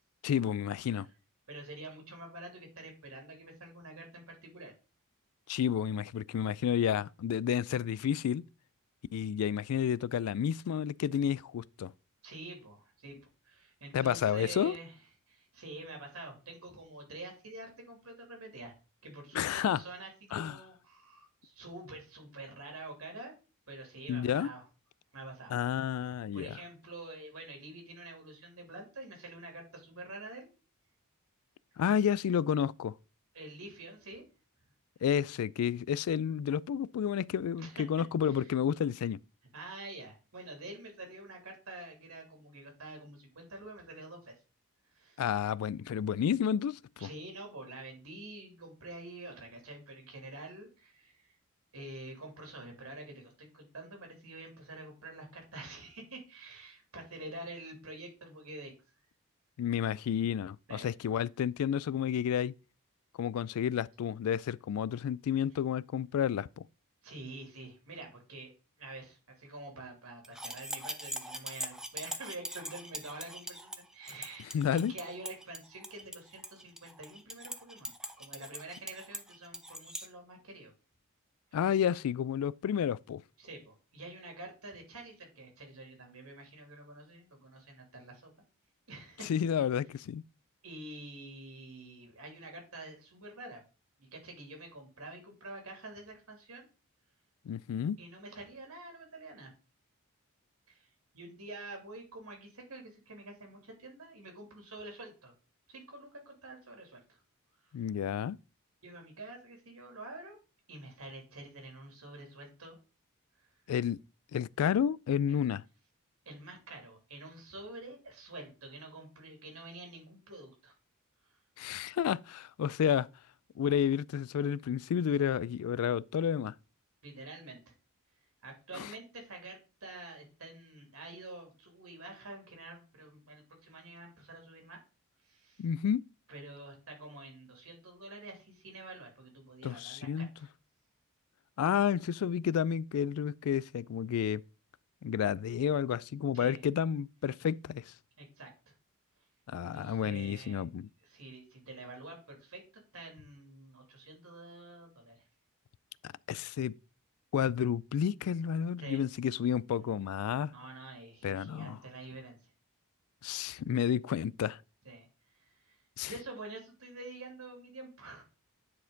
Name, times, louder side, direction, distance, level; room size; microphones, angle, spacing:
voice 1, 0.2-1.1 5.5-8.4 9.1-11.9 13.9-14.8 19.3-19.8 20.3-20.6 24.1-24.5 25.5-26.6 31.8-32.9 35.0-39.2 45.2-47.1 59.6-62.5 63.2-66.6 74.5-74.9 81.5-83.2 89.3-90.2 97.5-98.0 107.7-108.4 113.7-114.0 114.3-115.6 121.6-123.1 123.6-126.5 128.7-128.9 135.6-136.0 139.6-140.3 141.6-144.4 145.0-147.8 149.5-150.9 156.3-156.8 157.3-160.5 161.2-161.8 163.2-164.6 166.0-166.1, left 8 dB, 80° left, 0.3 m, -31 dB
voice 2, 1.5-4.7 12.2-13.2 13.4-14.9 15.3-18.7 19.0-23.3 23.7-24.6 25.1-25.5 25.9-30.5 33.3-34.2 37.6-37.8 38.2-38.5 39.5-44.3 44.9-45.2 47.0-51.3 51.7-58.7 60.7-60.9 67.0-68.5 68.8-80.7 83.4-88.3 88.9-89.3 90.6-93.6 94.0-96.6 98.0-99.5 100.7-100.9 101.1-105.3 105.7-107.2 107.6-107.7 108.8-110.4 110.7-112.8 115.3-115.4 116.2-120.7 127.0-127.7 128.4-134.8 135.2-135.6 136.3-140.5 146.3-146.6 148.2-148.7 149.7-150.6 151.0-152.6 152.9-155.2 158.8-159.0 160.5-162.4 164.8-165.0 165.4-165.8 166.0-168.2, right 2 dB, 75° right, 2.8 m, -47 dB
sound 1, 70.2-80.1, right 1 dB, 5° right, 0.7 m, -42 dB
9.7 x 4.3 x 3.9 m
head